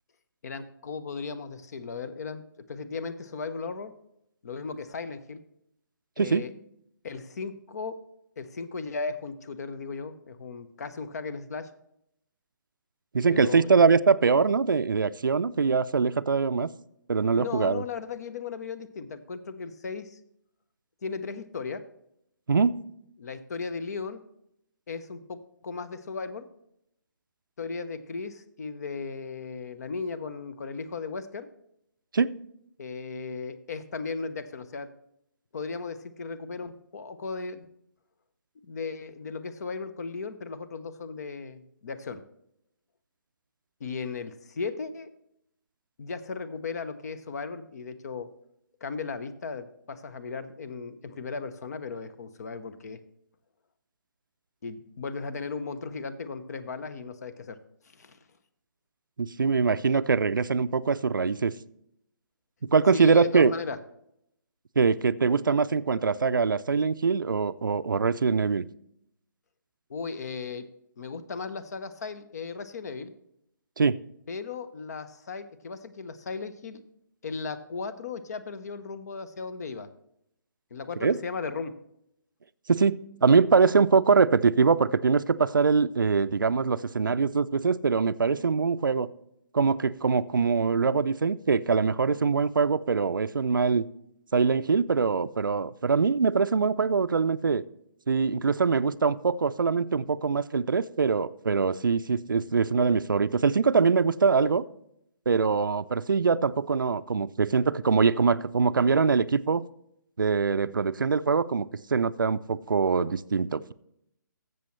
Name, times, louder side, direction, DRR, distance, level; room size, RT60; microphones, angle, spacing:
voice 1, 0.4-2.4 2.7-3.9 4.4-5.4 6.2-6.5 7.0-8.0 8.4-11.7 13.3-13.8 17.3-20.2 21.0-21.8 23.2-24.2 24.9-26.4 27.6-31.5 32.8-34.9 35.5-37.6 38.6-42.2 43.8-45.1 46.0-48.3 48.8-53.0 54.6-57.6 57.9-58.2 62.9-63.8 69.9-70.6 71.0-73.1 74.3-76.8 77.2-79.9 80.7-81.7, left 4 dB, 55° left, 13 dB, 0.8 m, -36 dB
voice 2, 13.1-16.7 17.1-17.8 22.5-22.8 32.1-32.3 59.2-61.5 62.7-63.5 64.8-68.7 73.8-74.0 81.0-81.2 82.7-89.1 89.5-93.8 94.3-97.6 98.1-104.6 105.3-109.7 110.2-113.7, right 5 dB, 80° right, 15 dB, 0.4 m, -23 dB
13.0 x 7.5 x 3.1 m, 0.77 s
figure-of-eight pair, 140°, 11 cm